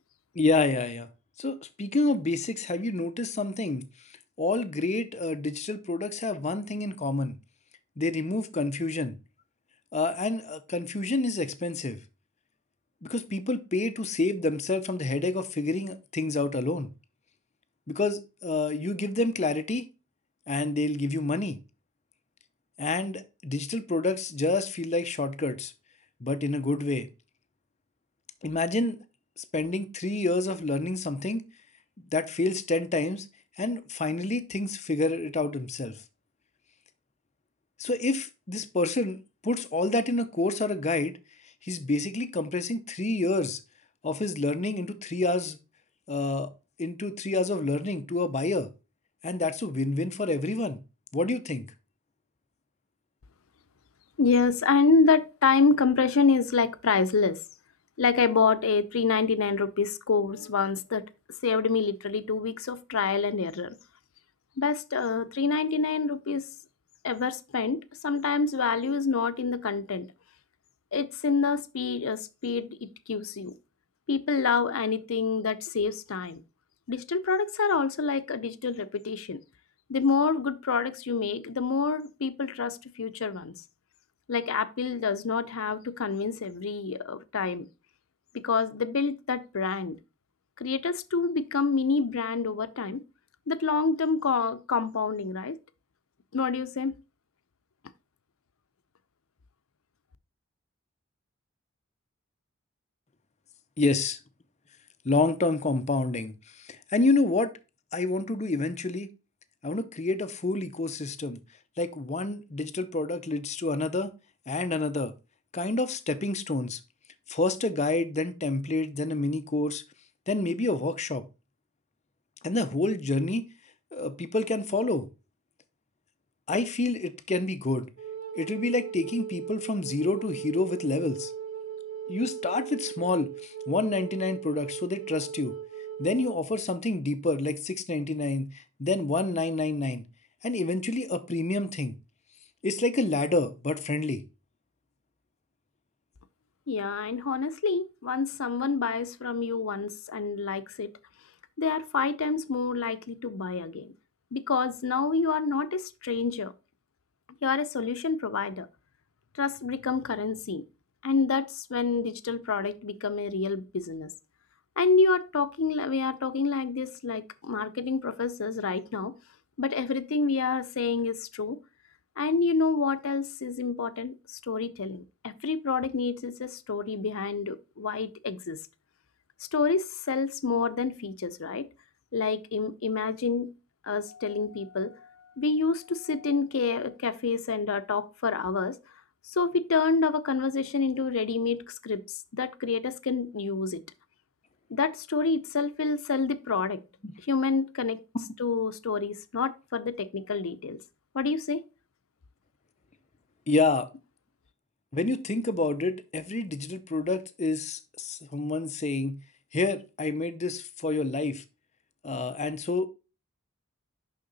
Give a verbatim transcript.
Yeah, yeah, yeah. So, speaking of basics, have you noticed something? All great uh, digital products have one thing in common: they remove confusion. Uh, and uh, confusion is expensive because people pay to save themselves from the headache of figuring things out alone. Because uh, you give them clarity and they'll give you money. And digital products just feel like shortcuts, but in a good way. Imagine spending three years of learning something that fails ten times and finally things figure it out himself. So if this person puts all that in a course or a guide, he's basically compressing three years of his learning into three hours uh, into three hours of learning to a buyer. And that's a win-win for everyone. What do you think? Yes, and that time compression is like priceless. Like I bought a three ninety-nine rupees course once that saved me literally two weeks of trial and error. Best uh, three ninety-nine rupees ever spent. Sometimes value is not in the content. It's in the speed uh, speed it gives you. People love anything that saves time. Digital products are also like a digital reputation. The more good products you make, the more people trust future ones. Like Apple does not have to convince every uh, time because they built that brand. Creators too become mini brand over time. That long term co- compounding, right? What do you say? Yes, long-term compounding. And you know what I want to do eventually? I want to create a full ecosystem. Like one digital product leads to another and another. Kind of stepping stones. First a guide, then template, then a mini course, then maybe a workshop. And the whole journey uh, people can follow. I feel it can be good. It will be like taking people from zero to hero with levels. You start with small one ninety-nine products so they trust you. Then you offer something deeper like six ninety-nine, then one nine nine nine, and eventually a premium thing. It's like a ladder but friendly. Yeah, and honestly, once someone buys from you once and likes it, they are five times more likely to buy again. Because now you are not a stranger, you are a solution provider. Trust become currency, and that's when digital product become a real business. And you are talking, li- we are talking like this, like marketing professors right now, but everything we are saying is true. And you know what else is important? Storytelling. Every product needs is a story behind why it exists. Stories sells more than features, right? Like Im- imagine us telling people we used to sit in ca- cafes and uh, talk for hours, so we turned our conversation into ready-made scripts that creators can use it. That story itself will sell the product. Human connects to stories, not for the technical details. What do you say? Yeah, when you think about it, every digital product is someone saying, "Here, I made this for your life," uh, and so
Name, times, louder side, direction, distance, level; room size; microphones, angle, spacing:
voice 1, 0.3-1.1 1.4-3.8 4.4-7.3 8.0-9.2 9.9-12.0 13.0-16.9 17.9-19.9 20.5-21.6 22.8-25.7 26.2-27.1 28.4-29.0 29.4-31.4 32.0-33.3 33.6-36.0 37.8-39.2 39.4-41.1 41.6-43.6 44.0-45.6 46.1-46.5 46.8-48.7 49.2-50.8 51.1-51.7 103.8-104.2 105.0-107.5 107.9-109.1 109.6-111.4 111.8-114.1 114.5-115.1 115.5-116.8 117.3-119.8 120.3-121.2 122.4-123.5 123.9-125.1 126.5-127.9 128.3-131.3 132.1-135.5 136.0-140.0 140.4-141.9 142.6-144.2 197.0-197.1 198.1-198.2 203.5-203.9 204.9-209.2 209.5-211.4 212.0-212.9, left 2 dB, 35° left, 0.6 m, -28 dB
voice 2, 54.2-57.4 58.0-61.0 61.4-63.8 64.6-66.4 67.0-70.1 70.9-73.6 74.1-76.4 76.9-79.4 79.9-83.5 84.3-87.7 88.3-90.0 90.6-93.0 93.5-95.6 96.3-96.9 146.7-150.9 151.6-153.9 154.3-156.5 157.4-158.7 159.4-160.6 161.0-164.1 164.8-169.1 169.6-171.6 172.2-178.6 179.5-181.7 182.1-183.5 183.8-188.8 189.3-193.8 194.7-196.8 197.3-198.0 198.4-200.8 201.1-201.6, left 5 dB, 85° left, 0.6 m, -27 dB
Wind instrument woodwind instrument, 128.0-136.4, right 9 dB, 80° right, 2.8 m, -38 dB
6.6 x 5.8 x 3.9 m
head